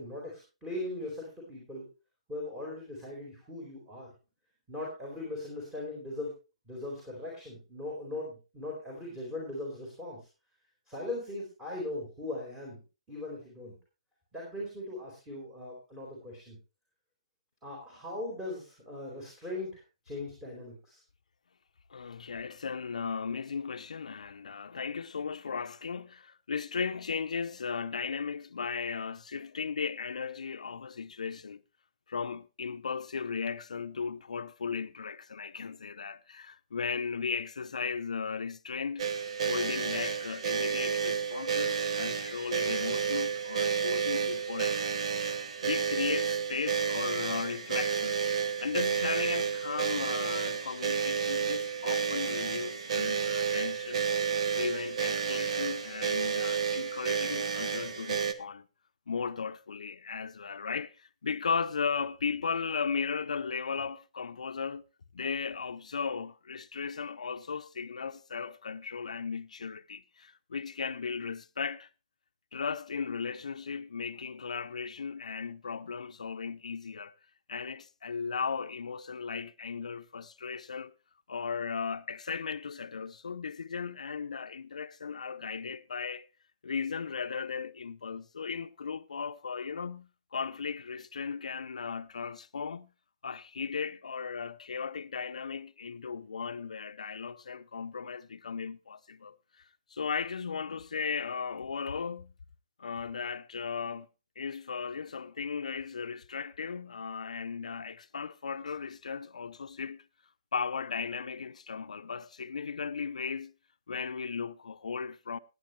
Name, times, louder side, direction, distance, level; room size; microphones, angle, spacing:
voice 1, 0.0-1.8 2.3-4.1 4.7-6.3 6.7-10.3 10.9-12.8 13.1-13.8 14.3-16.6 17.6-21.0, left 2 dB, 10° right, 4.3 m, -39 dB
voice 2, 21.9-31.6 32.1-39.0 39.5-45.4 45.6-48.2 48.6-54.1 54.5-58.7 59.1-64.8 65.1-71.9 72.5-77.1 77.5-80.9 81.3-86.3 86.6-92.9 93.2-99.6 99.9-102.3 102.8-104.1 104.4-110.0 110.5-113.5 113.9-115.4, left 5 dB, 85° left, 0.6 m, -36 dB
sound 1, 39.0-58.3, right 6 dB, 65° right, 1.2 m, -31 dB
16.5 x 9.3 x 3.1 m
hypercardioid pair, 150°, 4 cm